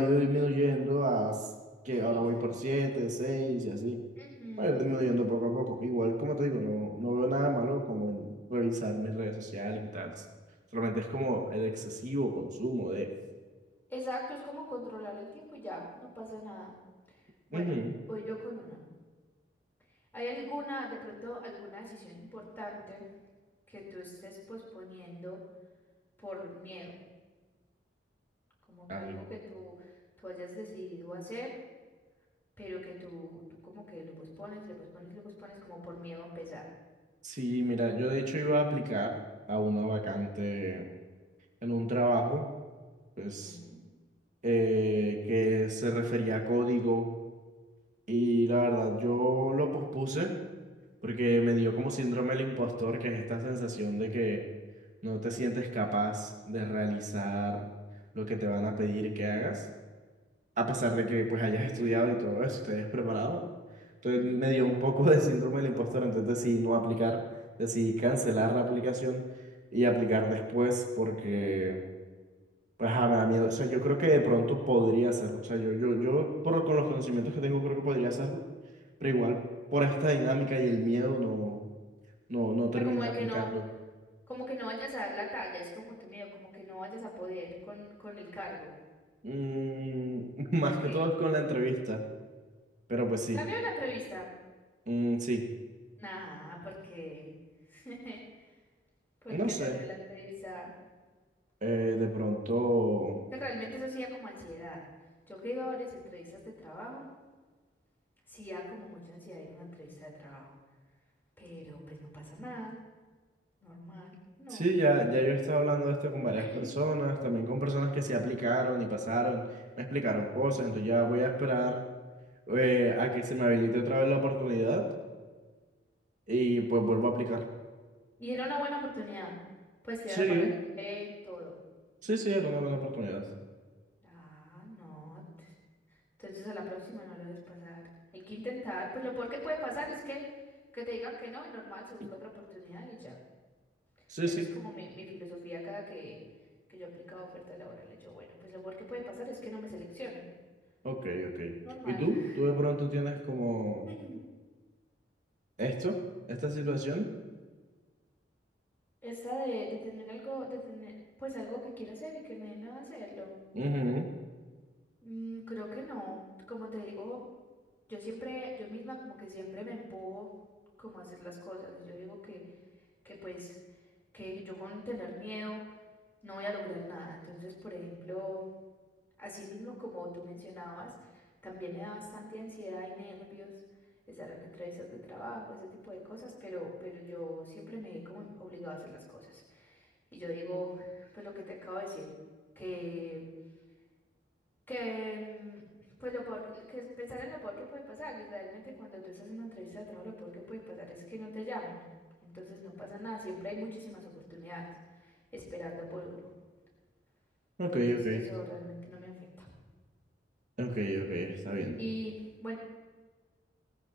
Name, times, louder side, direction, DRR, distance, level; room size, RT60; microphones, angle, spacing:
voice 1, 0.0-1.4 1.9-4.0 4.6-10.1 10.7-13.1 17.5-17.9 28.9-29.2 37.2-39.1 39.5-40.9 41.6-42.5 43.2-43.6 44.4-47.1 48.1-50.3 51.0-54.4 55.0-57.7 58.1-59.6 60.6-63.5 64.0-67.2 67.6-69.2 69.7-71.8 72.8-78.4 79.0-79.4 79.7-81.6 82.3-83.6 89.2-92.0 92.9-93.4 94.9-95.4 99.3-99.7 101.6-103.2 114.6-119.4 119.8-121.8 122.5-124.9 126.3-127.4 130.2-130.5 132.0-133.2 144.1-144.5 150.8-151.5 151.9-153.9 155.6-156.0 156.3-157.1 163.5-164.1 207.6-208.2 210.6-211.8, right 1 dB, 45° right, 1 dB, 2.1 m, -29 dB
voice 2, 2.0-2.5 4.2-4.8 13.9-16.7 17.1-17.2 17.5-18.9 20.1-23.0 23.7-25.4 26.2-27.0 28.7-31.6 32.6-36.7 43.2-43.8 61.6-62.1 64.2-64.5 82.8-83.6 84.3-88.7 90.6-91.0 93.3-94.3 96.0-97.3 97.7-98.5 99.2-100.7 103.3-104.9 105.3-107.1 108.3-110.5 111.4-112.8 113.6-114.6 116.4-116.7 128.2-129.4 129.8-131.6 134.0-135.5 136.2-140.3 140.7-143.2 144.3-146.2 146.7-150.3 151.6-152.4 153.8-154.2 159.0-160.9 161.2-163.3 165.0-166.2 166.5-167.3 167.9-170.3 170.8-172.4 173.0-173.6 174.1-175.6 176.2-178.5 179.2-183.5 184.1-192.1 192.6-193.2 194.7-195.6 196.0-201.8 202.2-204.7 205.0-206.3 207.7-209.5 211.8-212.6, equal, 10° left, -3 dB, 4.2 m, -42 dB
20.5 x 14.0 x 3.1 m, 1.3 s
head